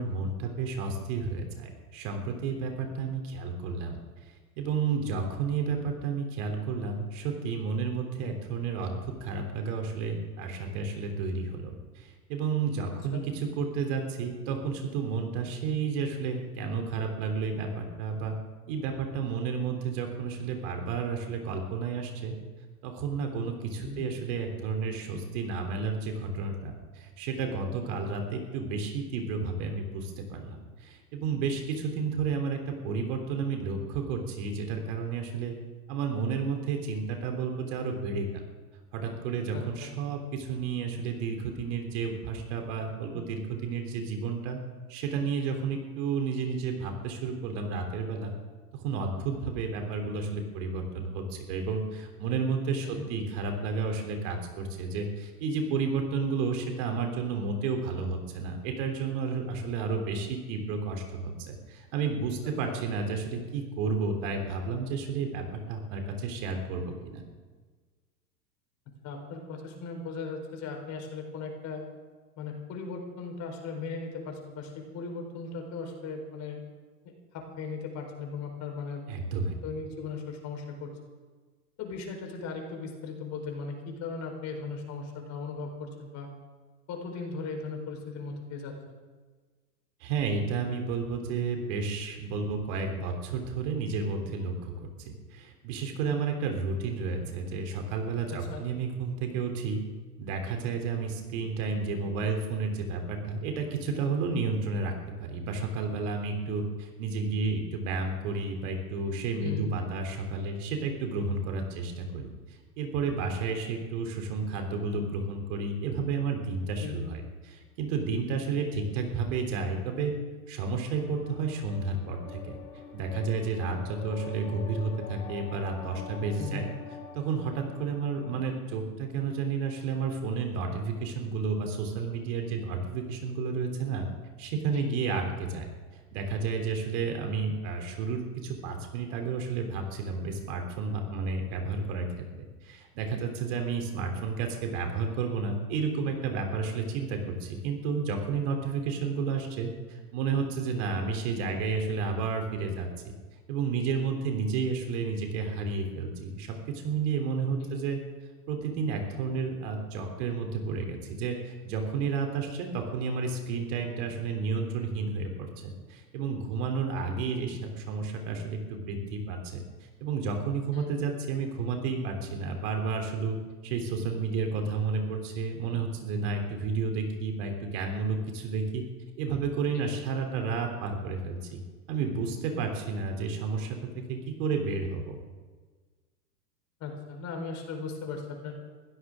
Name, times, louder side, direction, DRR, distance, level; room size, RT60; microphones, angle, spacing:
voice 1, 0.0-4.0 4.6-18.4 18.7-22.4 22.8-35.6 35.9-38.4 38.9-44.6 44.9-48.4 48.7-67.2 79.1-79.6 90.0-99.8 100.2-104.9 105.2-120.1 120.5-126.7 127.1-134.1 134.4-135.7 136.1-152.9 153.5-158.0 158.5-169.6 170.0-173.4 173.6-178.8 179.2-181.6 181.9-185.2, right 4 dB, 50° right, 3 dB, 3.5 m, -31 dB
voice 2, 39.5-40.0 52.8-53.0 62.7-62.8 69.0-71.8 72.4-76.6 77.0-79.1 79.6-80.9 81.8-86.3 86.9-89.0 98.3-98.7 109.4-109.7 116.8-117.0 126.4-126.6 134.7-134.9 157.6-157.7 170.7-170.9 179.7-179.8 186.8-188.5, left 4 dB, 35° left, 3 dB, 4.5 m, -38 dB
sound 1, 120.9-128.5, left 7 dB, 55° left, 5.4 m, -45 dB
23.0 x 16.0 x 3.8 m, 1.4 s
hypercardioid pair, 100°, 49 cm